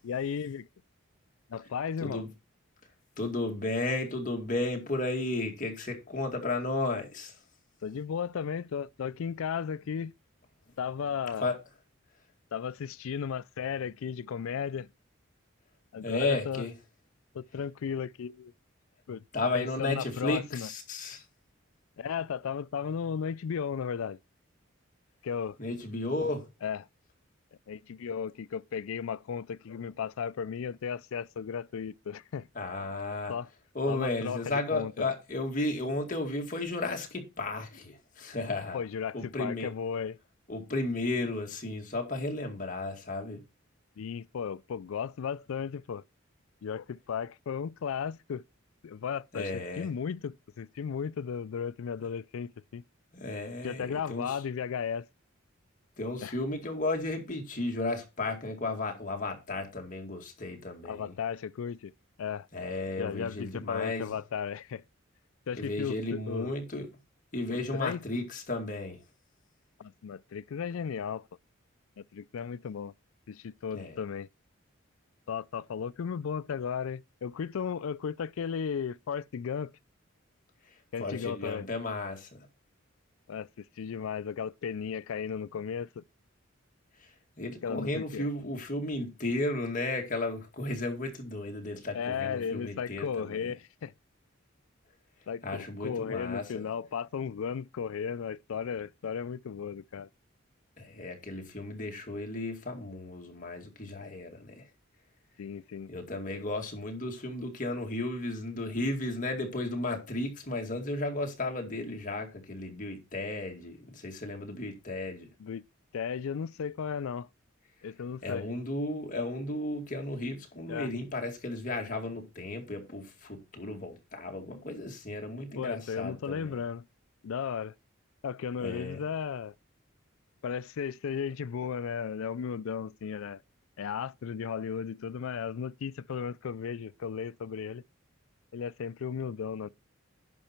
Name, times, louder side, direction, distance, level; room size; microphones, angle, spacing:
voice 1, 0.0-0.7 1.5-2.2 7.8-10.1 10.8-11.5 12.5-14.9 15.9-16.6 17.3-18.5 19.1-19.2 19.5-20.7 22.0-24.2 25.2-25.6 26.6-26.9 27.7-32.5 33.3-33.5 33.9-35.1 38.7-40.2 44.0-46.0 46.6-48.4 48.8-49.5 49.8-52.8 53.6-55.0 56.2-56.3 60.9-61.9 62.2-62.5 63.0-64.8 65.5-66.5 67.5-68.0 69.8-71.3 72.0-72.9 73.3-74.3 75.3-79.7 80.9-81.7 83.3-83.5 83.8-86.0 87.6-88.3 91.9-93.9 95.3-100.1 105.4-105.9 115.4-115.6 115.9-117.3 117.8-118.4 120.7-120.9 125.6-126.8 127.2-127.7 128.2-129.5 130.4-133.4 133.8-137.8 138.5-139.7, left 7 dB, 80° left, 0.4 m, -35 dB
voice 2, 3.2-7.4 11.4-11.6 16.0-16.7 19.3-21.2 25.6-26.5 32.6-33.3 33.7-38.8 39.1-39.7 40.5-43.4 49.3-49.9 53.1-54.4 56.0-61.1 62.5-64.1 65.6-66.9 67.3-69.0 73.7-74.0 81.0-82.4 87.0-87.1 87.4-93.5 95.4-96.7 100.8-104.7 105.9-115.3 118.2-126.6 128.6-129.0, left 2 dB, 40° left, 2.1 m, -34 dB
10.5 x 5.4 x 4.4 m
head